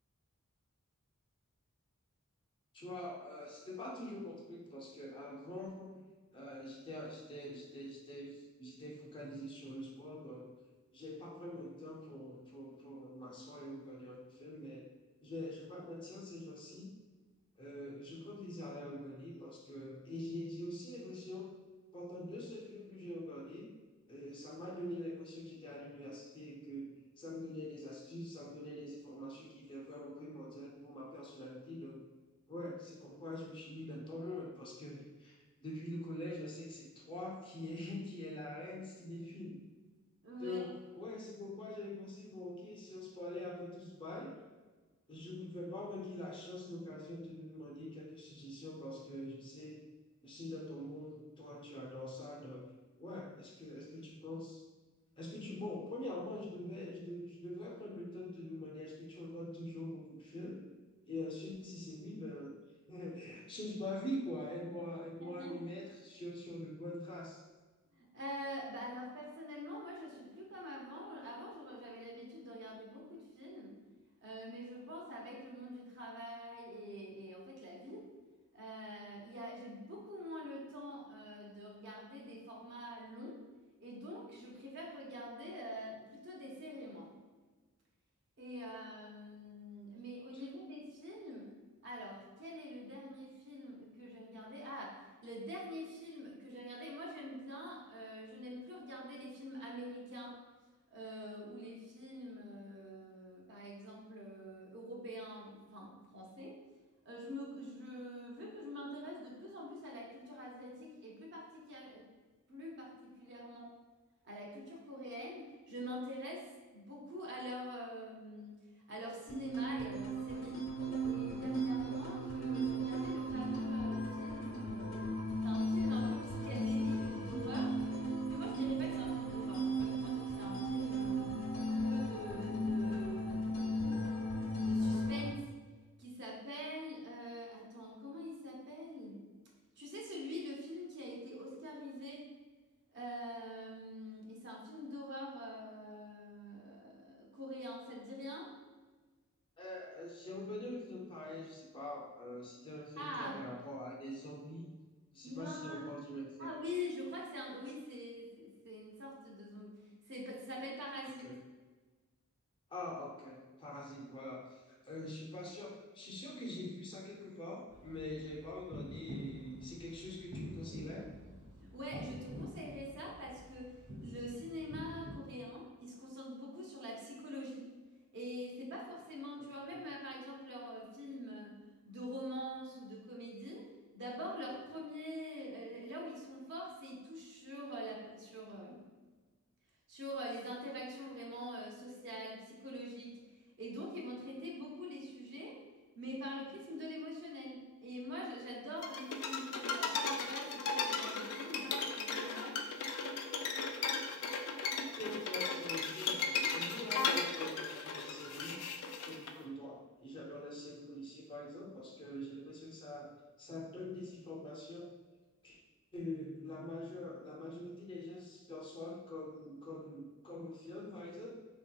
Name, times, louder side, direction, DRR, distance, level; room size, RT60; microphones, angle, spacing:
voice 1, 2.7-6.0 6.3-10.5 10.9-14.9 15.2-16.9 17.6-21.5 21.9-23.7 24.1-32.1 32.5-39.6 40.4-44.4 45.1-49.8 50.2-52.7 53.0-54.6 55.2-60.7 61.1-62.5 62.9-67.4 149.6-154.7 155.1-156.6 161.2-161.4 162.7-171.1 179.7-179.8 205.0-208.6 209.0-214.9 215.4-215.6 215.9-221.4, left 1 dB, 20° left, -3 dB, 0.4 m, -45 dB
voice 2, 40.2-40.6 65.4-65.6 67.9-73.7 74.2-78.1 78.5-83.4 83.8-87.1 88.4-91.5 91.8-100.4 100.9-106.6 107.0-112.1 112.5-113.7 114.2-116.5 116.7-118.6 118.9-120.7 121.0-125.1 125.4-127.8 128.3-131.3 131.7-134.0 134.6-135.4 136.0-139.2 139.8-142.2 142.9-148.5 153.0-153.6 155.2-155.9 156.4-159.8 160.1-161.3 171.6-173.7 174.0-177.7 178.1-181.6 181.9-183.7 183.9-188.8 189.9-193.1 193.6-195.6 196.0-202.6, equal, 55° right, -2 dB, 0.7 m, -45 dB
sound 1, 119.3-135.3, right 1 dB, 60° left, 0.7 m, -36 dB
sound 2, 167.7-175.2, equal, 80° right, 1.2 m, -48 dB
sound 3, 198.8-209.3, left 5 dB, 85° left, 0.3 m, -36 dB
3.2 x 2.7 x 2.2 m, 1.3 s
head